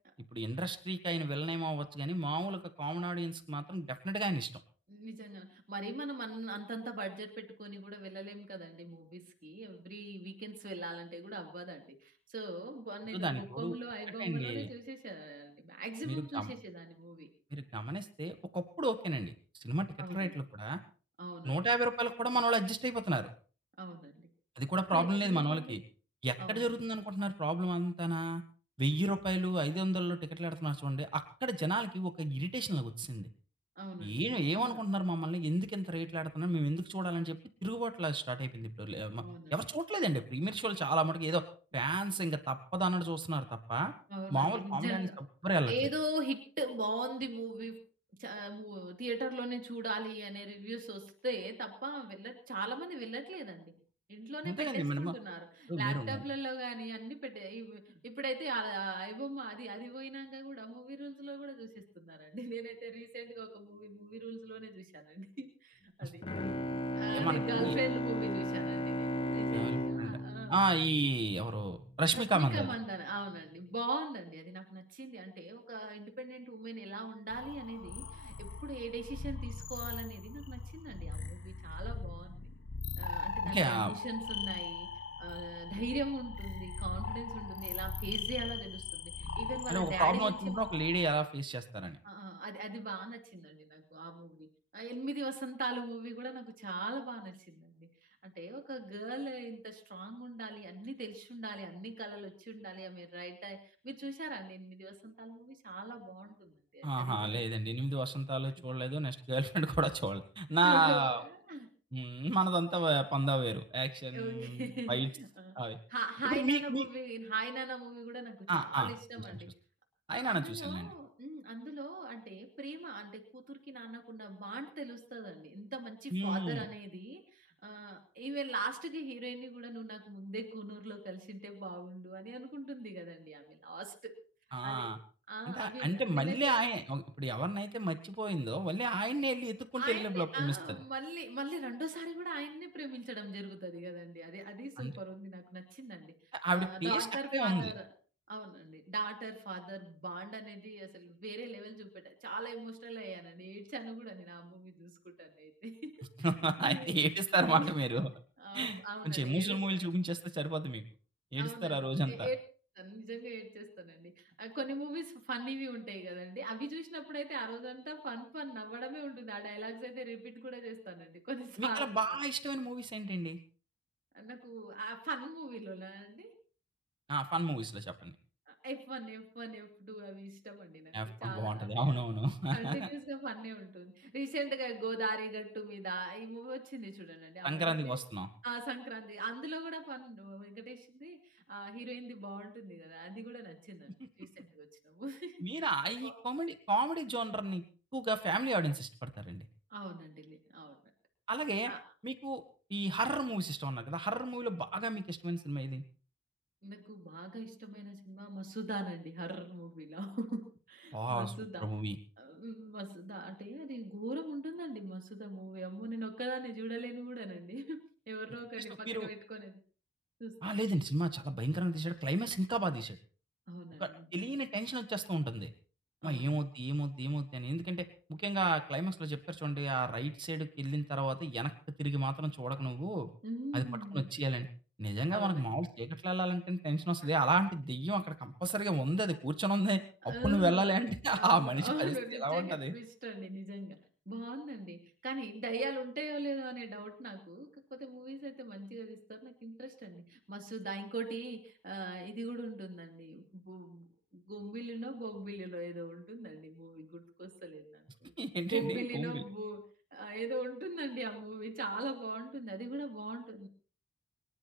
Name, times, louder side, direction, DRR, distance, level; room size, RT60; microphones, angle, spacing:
voice 1, 0.3-4.5 13.1-13.8 14.2-14.7 16.0-16.5 17.5-20.8 21.4-23.3 24.6-25.8 26.2-28.4 28.8-33.3 34.0-39.2 39.5-41.4 41.7-43.9 44.3-45.1 45.4-45.7 54.4-55.1 55.7-56.2 66.0-66.1 67.1-67.7 69.5-70.2 70.5-72.7 83.5-83.9 89.7-92.0 106.8-111.2 111.9-115.1 115.5-115.8 116.2-116.9 118.5-118.9 119.3-119.4 120.1-120.9 126.1-126.6 134.5-135.0 135.5-140.6 144.8-144.9 146.3-147.0 147.3-147.7 156.2-158.1 158.5-160.8 161.3-162.3 171.6-173.4 177.1-178.1 180.9-182.9 187.4-188.3 195.4-197.6 197.9-199.5 201.3-201.7 202.0-202.4 202.7-205.8 210.9-211.3 211.6-212.0 218.6-219.1 220.4-223.0 223.8-225.5 226.0-227.8 228.1-231.5 231.8-233.1 233.5-233.6 233.9-234.5 234.8-242.7 258.2-259.2, right 2 dB, 25° right, 10 dB, 1.6 m, -33 dB
voice 2, 4.9-17.3 20.0-20.4 21.2-21.6 23.8-24.3 24.9-25.8 26.4-26.8 33.8-34.8 39.2-39.5 44.1-45.2 45.6-47.8 48.2-53.8 54.1-66.2 66.9-70.7 72.1-82.4 83.0-84.9 85.2-90.6 92.0-98.0 98.2-103.6 103.8-107.4 110.6-111.7 114.1-115.6 115.9-119.5 120.1-134.1 134.5-134.9 135.3-136.6 139.7-146.2 146.5-147.9 148.3-155.9 156.2-156.3 156.6-157.0 157.4-157.7 158.4-159.9 161.4-162.3 162.8-172.0 174.1-176.3 178.5-182.0 182.5-188.0 188.4-195.6 195.9-196.2 199.7-200.8 201.7-201.8 206.6-211.7 212.2-217.8 218.1-219.6 220.2-220.6 223.5-224.4 226.0-226.4 233.2-234.1 235.1-235.6 237.0-237.1 240.0-240.8 241.1-243.8 244.1-253.9 254.1-258.1 258.5-259.6 259.9-263.5, right 2 dB, 45° right, 3 dB, 2.8 m, -41 dB
Bowed string instrument, 66.2-71.8, equal, 30° left, 0.8 m, -35 dB
sound 1, 77.3-91.1, left 5 dB, 80° left, 0.9 m, -40 dB
24.5 x 11.5 x 4.3 m, 0.39 s
head